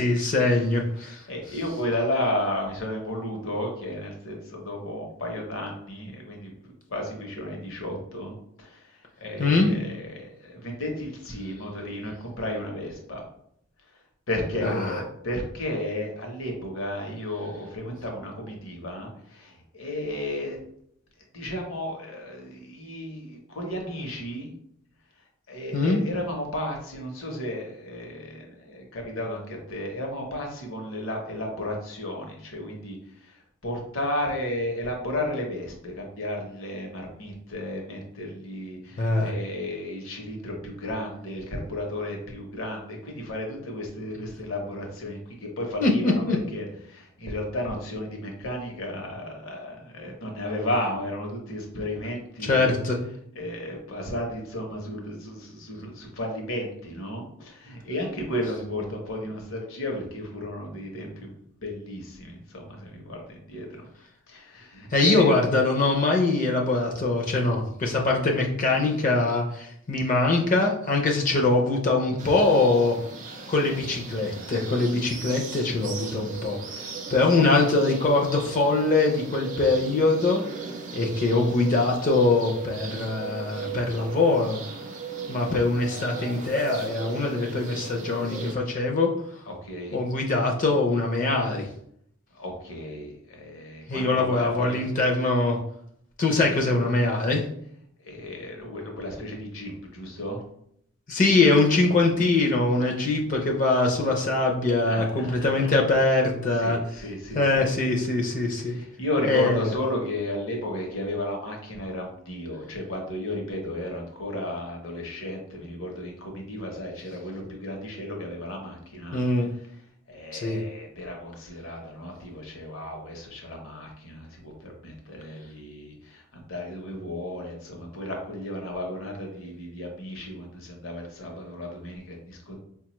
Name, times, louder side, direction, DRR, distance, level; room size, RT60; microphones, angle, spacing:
voice 1, 0.0-1.2 9.4-9.7 14.6-14.8 25.7-26.0 39.0-39.3 45.8-46.4 52.4-53.0 64.9-73.0 73.5-80.4 80.9-84.6 85.3-89.1 89.9-91.7 93.9-95.6 96.2-97.4 101.1-106.8 107.3-108.8 109.3-109.7 119.1-119.5 120.3-120.6, left 3 dB, 35° left, 0 dB, 0.5 m, -23 dB
voice 2, 1.3-13.2 14.3-20.6 21.3-24.5 25.5-52.6 53.3-61.3 61.6-63.8 64.3-65.3 89.5-90.0 92.3-94.8 98.0-100.4 104.8-105.7 106.6-107.7 108.5-119.2 119.7-119.8 120.1-132.6, left 1 dB, 60° left, 1 dB, 0.8 m, -33 dB
sound 1, 72.2-88.5, right 5 dB, 35° right, 0.5 m, -37 dB
4.6 x 2.3 x 3.0 m, 0.70 s
head